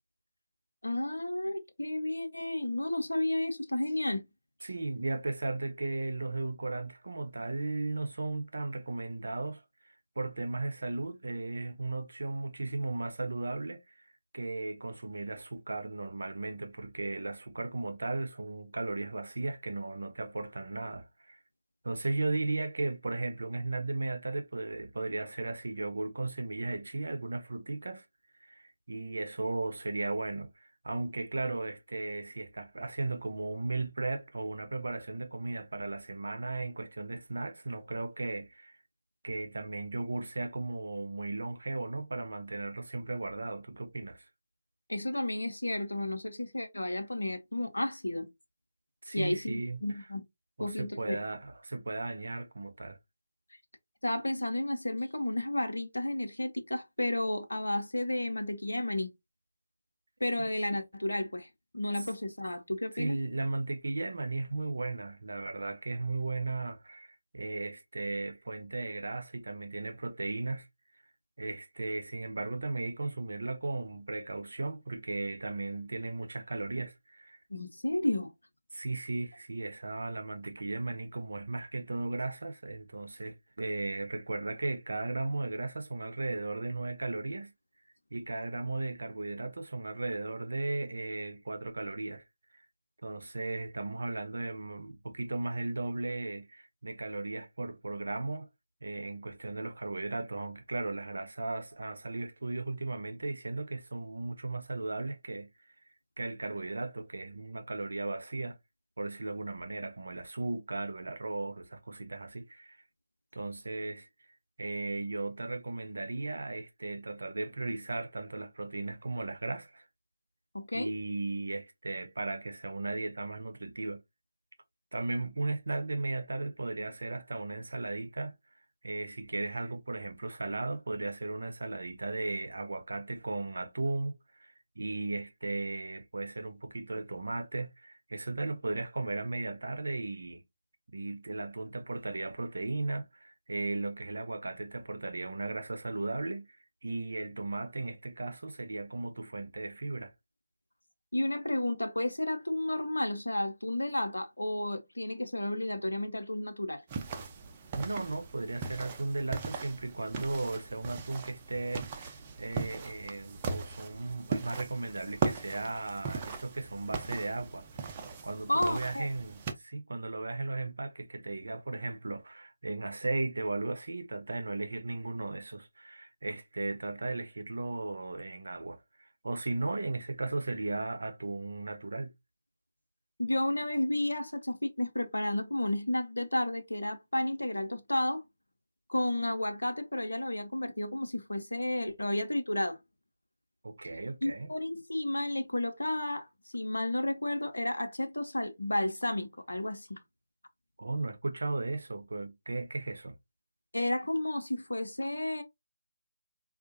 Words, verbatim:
Ah, qué bien. No, no sabía eso, está genial. Sí, y a pesar de que los edulcorantes como tal no son tan recomendados por temas de salud, es una opción muchísimo más saludable que consumir azúcar normalmente, porque el azúcar como tal son calorías vacías que no, no te aportan nada. Entonces yo diría que, por ejemplo, un snack de media tarde puede- podría ser así, yogur con semillas de chía, algunas fruticas y eso sería bueno. Aunque claro, este, si estás haciendo como un meal prep o una preparación de comida para la semana en cuestión de snacks, no creo que, que también yogur sea como muy longevo, ¿no? Para mantenerlo siempre guardado. ¿Tú qué opinas? Eso también es cierto, pero no sé si se vaya a poner como ácido. Y Sí, ahí sí, sí, un o se poquito. pueda, se puede dañar como tal. Estaba pensando en hacerme como unas barritas energéticas, pero a base de mantequilla de maní, pero de la natural, pues, no la procesada. ¿Tú qué opinas? Sí, la mantequilla de maní es muy buena, la verdad que es muy buena, eh, este, fuente de grasa y también tiene proteínas. Este, sin embargo, también hay que consumirla con precaución porque también tiene muchas calorías. ¿En serio? Sí, sí, sí, esa, la mantequilla de maní como es más que todo grasas, entonces eh, recuerda que cada gramo de grasa son alrededor de nueve calorías y cada gramo de carbohidratos son alrededor de eh, cuatro calorías. Entonces estamos hablando de un poquito más del doble de calorías por, por gramo eh, en cuestión de los carbohidratos, aunque claro, las grasas han salido estudios últimamente diciendo que son mucho más saludables que, que el carbohidrato, que es una caloría vacía, por decirlo de alguna manera, como el azúcar o el arroz, esas cositas así. Entonces, eh, yo te recomendaría este, tratar de priorizar tanto las proteínas como las grasas ¿Ok? y este, para que sea una dieta más nutritiva. También un snack de media tarde podría ser hasta una ensaladita. Eh, si quieres algo, por ejemplo, salado, podría ser una ensaladita de aguacate con atún y este puede ser un poquito de tomate. Eso te lo podrías comer a media tarde y, y el atún te aportaría proteína, eh, lo que es el aguacate te aportaría una grasa saludable y el tomate en este caso sería como tu fuente de fibra. Y una pregunta, ¿puede ser atún normal, o sea, atún de lata, o tiene que ser obligatoriamente atún natural? No, no, podría ser atún de lata siempre y cuando sea un atún que esté, eh, eh, son, es más recomendable que sea esos que son base de agua. Cuando tú lo Oh, veas en, sí, cuando lo veas en los empaques que te diga, por ejemplo, en aceite o algo así, trata de no elegir ninguno de esos. Este, trata de elegirlo en agua. O si no, en ese caso sería atún natural. yo una vez vi a Sacha Fitness preparando como un snack de tarde que era pan integral tostado con aguacate, pero ella lo había convertido como si fuese, lo había triturado. Ok, ok. Y por encima le colocaba, si mal no recuerdo, era acheto sal balsámico, algo así. Oh, no he escuchado de eso. ¿Qué, qué qué es eso? Era como si fuese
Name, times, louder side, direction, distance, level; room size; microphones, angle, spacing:
voice 1, 0.8-4.2 44.9-48.3 49.1-50.2 50.6-51.2 54.0-59.1 60.2-61.5 61.7-63.2 77.5-78.3 120.5-120.9 151.1-156.8 168.5-169.1 183.2-188.2 188.9-192.8 194.2-200.0 203.7-205.4, left 1 dB, 85° left, 0.8 m, -32 dB
voice 2, 4.6-9.6 10.2-14.0 14.3-21.4 21.8-28.0 28.4-38.8 39.2-44.3 49.0-50.1 50.6-53.0 60.4-60.5 62.9-70.7 71.4-77.4 78.7-87.5 88.1-92.2 93.0-98.5 98.8-105.5 106.2-108.6 109.0-112.8 113.3-114.1 114.6-119.8 120.7-124.0 124.9-128.4 128.8-140.4 140.9-150.1 157.7-167.9 168.2-182.1 193.6-194.5 200.8-203.2, right 2 dB, 70° right, 0.6 m, -36 dB
sound 1, 156.9-169.5, right 5 dB, 25° right, 0.5 m, -39 dB
4.5 x 2.4 x 2.6 m
figure-of-eight pair, 155°, 0 cm